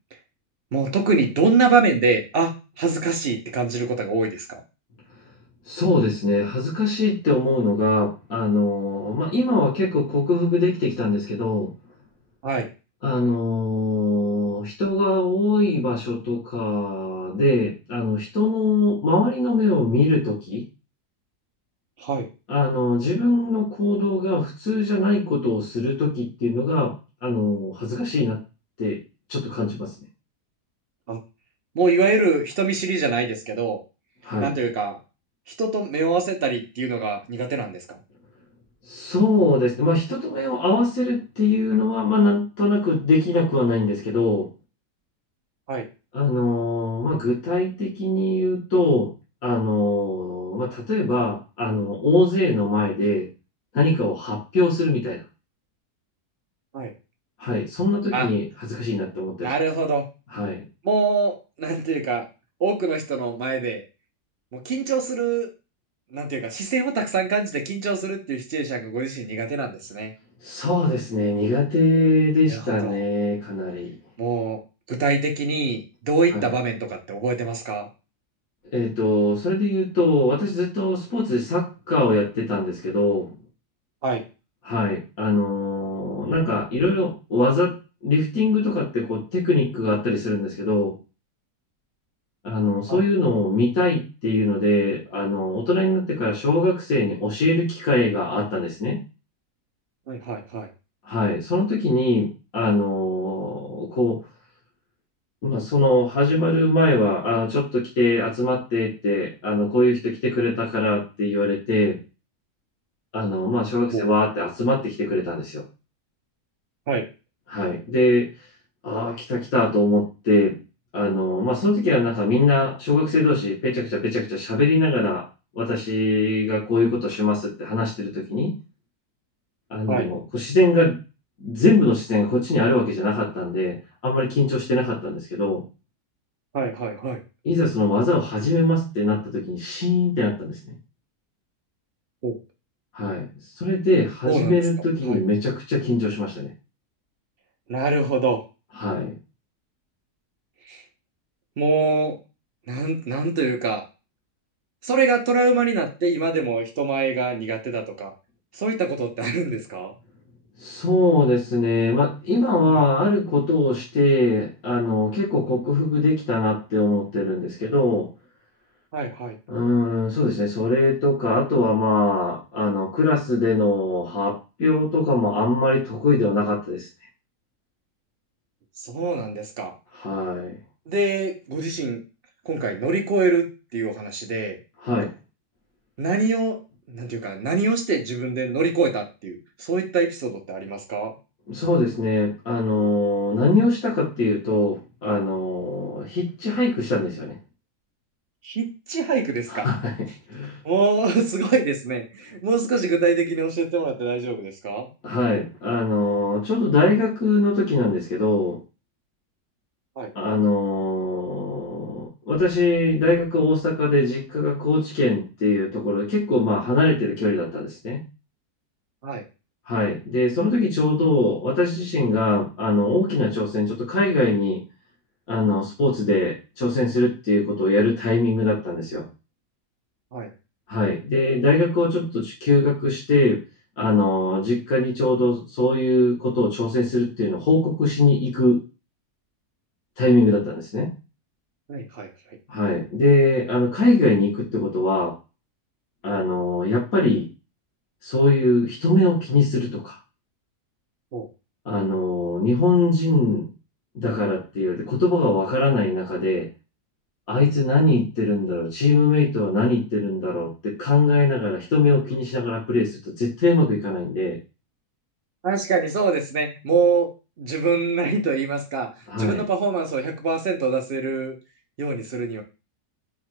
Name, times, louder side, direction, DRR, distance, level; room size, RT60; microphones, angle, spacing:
voice 1, 0.7-4.6 12.4-12.7 22.0-22.3 31.1-31.2 31.7-33.8 34.4-35.0 35.6-38.0 45.7-45.9 56.7-56.9 58.1-58.3 59.4-60.1 60.8-62.2 62.6-63.8 64.5-65.5 66.1-70.1 72.5-73.0 74.2-74.6 74.9-77.9 84.0-84.2 92.9-93.1 100.1-100.7 113.9-114.1 116.9-117.1 129.9-130.1 136.5-137.2 142.2-142.4 144.2-144.6 145.1-145.2 147.7-148.4 150.7-150.8 151.6-152.2 152.7-153.8 154.8-158.1 158.5-159.9 162.6-162.8 168.9-169.4 178.8-179.7 180.9-182.0 182.5-183.5 183.7-184.6 186.0-186.6 186.9-191.1 198.4-199.7 200.6-204.9 210.0-210.1 219.0-219.2 230.1-230.3 241.7-242.1 251.1-251.3 257.4-257.5 265.4-267.1 267.4-268.9 269.2-271.4 271.8-272.4, right 4 dB, 50° right, 4 dB, 0.8 m, -24 dB
voice 2, 5.7-11.7 13.0-20.6 22.5-26.9 27.2-28.4 28.8-29.0 29.3-29.9 34.2-34.5 38.9-44.5 46.1-49.1 49.4-53.3 53.7-55.2 57.4-59.5 60.3-60.6 70.4-73.9 76.3-76.5 78.7-83.3 84.6-87.7 88.0-91.0 92.4-99.0 101.1-104.2 105.4-112.0 113.1-115.6 117.5-118.3 118.8-120.6 120.9-125.3 125.6-128.5 129.7-131.0 131.4-133.8 134.0-135.6 137.4-140.8 142.9-143.3 143.6-146.5 148.8-149.1 160.6-168.1 169.5-176.9 179.9-180.6 184.8-185.1 191.5-197.3 199.5-199.9 200.3-200.6 205.0-208.6 210.2-218.0 219.7-224.6 225.3-229.0 230.7-233.4 233.8-238.6 240.0-240.9 242.5-245.1 246.0-247.3 248.0-250.0 251.7-253.5 254.0-256.5 257.3-264.4 269.1-269.4, left 2 dB, 60° left, -4 dB, 1.8 m, -22 dB
4.8 x 2.4 x 4.5 m, 0.29 s
omnidirectional pair, 1.7 m